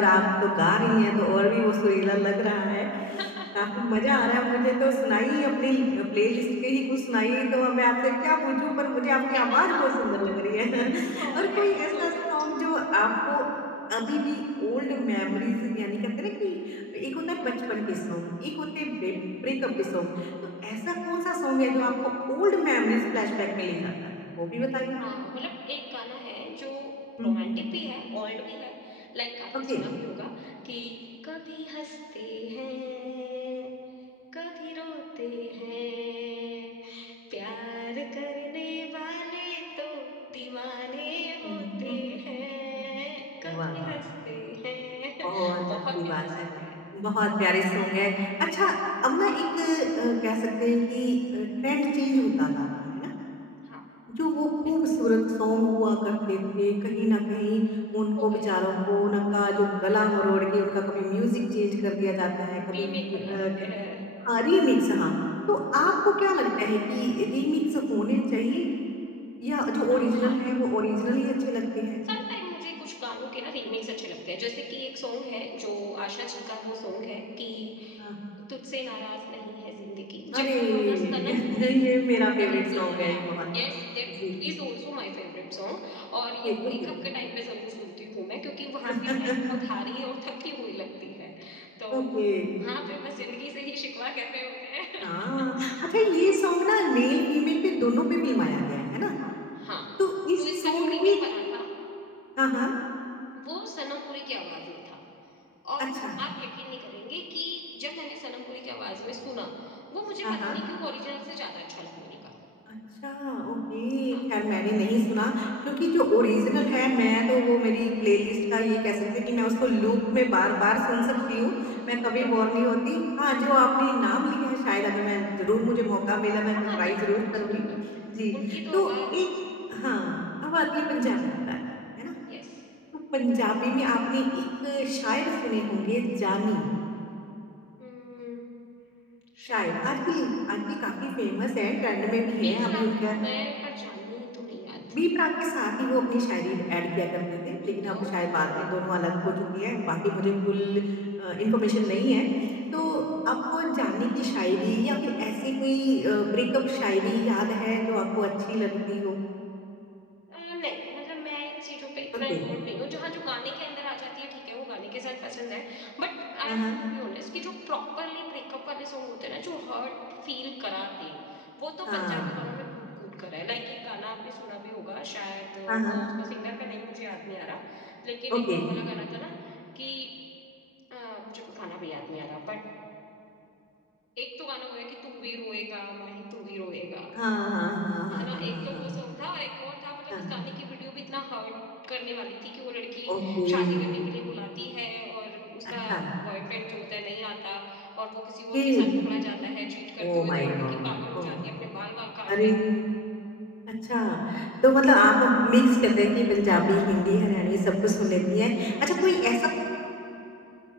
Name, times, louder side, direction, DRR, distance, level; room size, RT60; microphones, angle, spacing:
voice 1, 0.0-3.2 3.5-13.5 13.9-20.3 20.6-25.0 27.2-27.5 29.7-29.8 41.4-42.0 42.7-42.8 43.4-44.0 45.2-45.6 45.9-46.2 46.9-48.7 49.0-53.1 54.2-57.6 57.9-63.5 64.2-65.1 65.5-68.7 69.4-72.0 78.0-78.1 80.3-83.5 84.2-84.3 86.4-86.5 88.9-89.4 91.9-92.5 95.0-99.1 100.0-101.2 102.4-102.7 106.0-106.1 110.2-110.6 112.7-112.8 113.0-121.5 121.9-127.6 128.1-128.3 128.7-129.3 129.7-131.6 132.0-132.2 133.1-136.6 139.5-143.1 144.9-159.2 162.3-162.4 166.5-166.8 171.9-172.4 175.7-176.0 178.3-178.6 187.1-188.9 190.1-190.3 193.1-193.8 195.9-196.1 198.5-198.8 200.0-201.5 202.3-202.9 203.7-209.5, left 1 dB, 45° left, 2 dB, 4.0 m, -25 dB
voice 2, 3.0-3.6 6.3-6.4 9.3-9.8 11.2-12.3 17.4-17.6 19.0-19.2 25.0-26.9 27.2-33.7 34.3-46.8 53.6-53.8 54.6-55.0 58.1-58.6 62.7-64.0 65.9-66.1 69.9-70.4 72.0-78.1 78.5-81.7 82.1-83.2 83.5-84.1 84.4-92.3 92.6-95.3 95.6-95.8 96.2-96.5 99.2-99.9 100.4-101.7 103.3-105.1 105.6-112.3 114.1-114.2 121.1-122.3 126.5-128.0 128.3-129.5 132.3-132.6 137.8-138.5 139.3-139.8 142.4-144.9 147.8-148.7 152.8-153.0 160.3-180.1 180.9-182.6 184.2-187.1 188.1-191.6 191.9-202.5 208.7-208.9, left 2 dB, 75° left, -2 dB, 3.9 m, -37 dB
28.5 x 27.5 x 7.3 m, 2.7 s
head